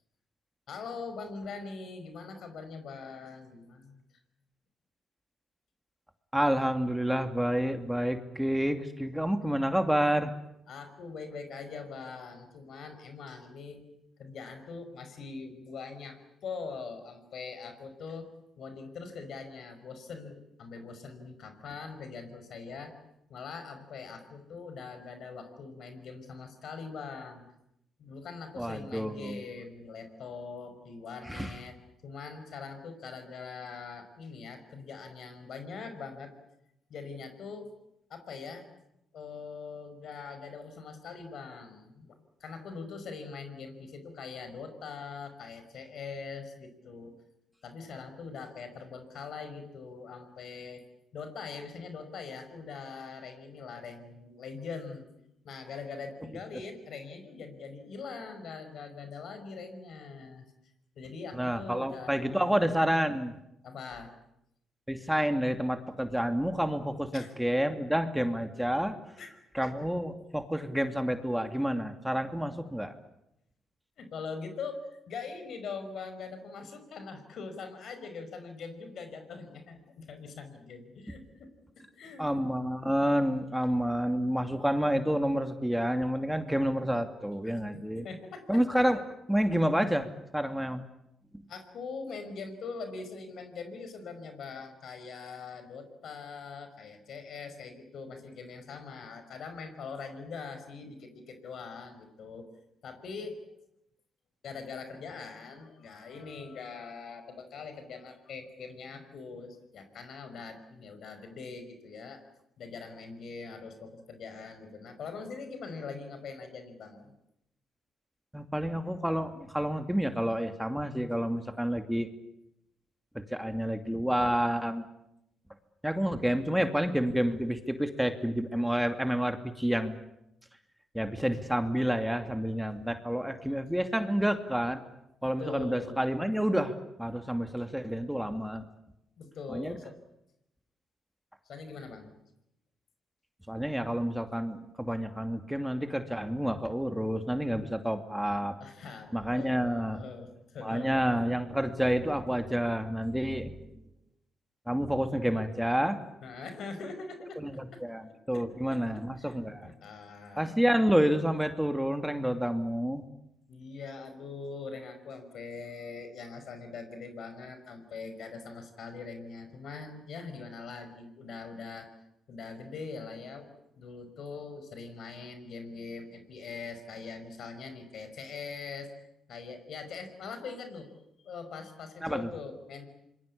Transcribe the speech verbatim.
Halo Bang Rani, gimana kabarnya Bang? Gimana? Alhamdulillah baik, baik Gigs. Gigs, kamu gimana kabar? Aku baik-baik aja Bang. Cuman emang nih kerjaan tuh masih banyak pol. Sampai aku tuh ngoding terus kerjanya. Bosen, sampai bosen kapan kerjaan selesai ya. Malah sampai aku tuh udah gak ada waktu main game sama sekali Bang. Dulu kan aku sering main Waduh, game di laptop, di warnet. Cuman sekarang tuh gara-gara ini ya kerjaan yang banyak banget. Jadinya tuh apa ya? eh gak, gak ada waktu sama sekali bang. Karena aku dulu tuh sering main game P C tuh kayak Dota, kayak C S gitu. Tapi sekarang tuh udah kayak terbengkalai gitu. Sampai Dota ya, misalnya Dota ya, aku udah rank inilah, rank Legend. Nah, gara-gara ditinggalin, ranknya itu jadi jadi hilang, gak, gak, gak ada lagi ranknya. Jadi aku nah tuh kalau udah kayak gitu aku ada saran. apa? Resign dari tempat pekerjaanmu, kamu fokusnya game, udah game aja. Kamu fokus ke game sampai tua. Gimana? Saranku masuk nggak? Kalau gitu, gak ini dong bang, gak ada pemasukan aku sama aja gak bisa ngegame juga jatuhnya, gak bisa ngegame. Aman, aman. Masukan mah itu nomor sekian. Yang penting kan game nomor satu, ya nggak sih? Kamu sekarang main game apa aja? Sekarang main? Aku main game tuh lebih sering main game ini sebenarnya bang, kayak Dota, kayak C S, kayak gitu, masih game yang sama. Kadang main Valorant juga sih, dikit-dikit doang gitu. Tapi gara-gara kerjaan nggak ini nggak terbengkalai kerjaan aku- eh gamenya aku ya karena udah ini ya, udah gede gitu ya, udah jarang main game, harus fokus kerjaan gitu. Nah kalau abang sendiri gimana nih, lagi ngapain aja nih bang? Nah, paling aku kalau kalau nge-game ya kalau ya sama sih kalau misalkan lagi kerjaannya lagi luang. Ya aku nge-game cuma ya paling game-game tipis-tipis kayak game-game MMORPG yang ya bisa disambil lah ya sambil nyantai. Kalau game F P S kan enggak kan. Kalau misalkan udah Betul, sekali main ya udah harus sampai selesai dan itu lama. Soalnya betul. Soalnya gimana bang? soalnya ya kalau misalkan kebanyakan game nanti kerjaanmu nggak keurus, nanti nggak bisa top up. Makanya makanya Betul. yang kerja itu aku aja. Nanti kamu fokus nge-game aja, aku yang kerja. Tuh, gimana? Masuk nggak? Ah, Kasihan loh itu sampai turun rank Dotamu. iya, aduh, rank aku sampai yang asalnya udah gede banget, sampai gak ada sama sekali ranknya. Cuman ya gimana lagi, udah udah udah gede ya lah ya. Dulu tuh sering main game-game F P S kayak misalnya nih kayak C S, kayak ya C S. Malah aku ingat tuh eh, pas pas Apa kecil tuh? tuh main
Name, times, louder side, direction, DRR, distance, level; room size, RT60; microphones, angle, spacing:
voice 1, 0.7-4.0 10.7-13.8 14.2-18.3 18.6-22.9 23.3-27.5 28.0-31.7 32.0-36.3 36.9-37.7 38.1-38.7 39.1-47.2 47.6-50.8 51.1-55.1 55.4-60.4 61.0-62.5 63.6-64.1 67.1-67.3 69.2-69.3 69.6-69.7 74.0-74.8 75.1-81.5 81.8-82.3 87.4-88.9 91.5-102.5 102.8-103.4 104.4-112.2 112.6-117.1 135.4-136.0 139.2-139.9 141.5-142.1 148.6-151.4 156.2-157.4 157.7-157.8 158.3-159.4 159.6-160.8 163.5-171.9 172.3-173.5 173.8-178.9 179.3-180.9 181.2-182.9, left 5 dB, 70° left, 8 dB, 5.2 m, -42 dB
voice 2, 6.3-10.3 28.6-29.4 31.3-31.6 61.3-63.4 64.9-69.0 69.5-72.9 82.2-88.0 88.5-89.0 89.3-90.1 90.3-90.8 118.3-122.1 123.3-124.9 125.8-129.9 130.9-134.8 135.2-138.6 139.5-139.8 143.5-148.6 149.1-150.0 150.6-153.6 154.7-156.0 157.4-159.7 160.4-163.0 182.0-182.3, equal, 5° right, 7 dB, 2.6 m, -29 dB
26.0 x 22.0 x 8.6 m, 0.82 s
supercardioid pair, 55°, 0 cm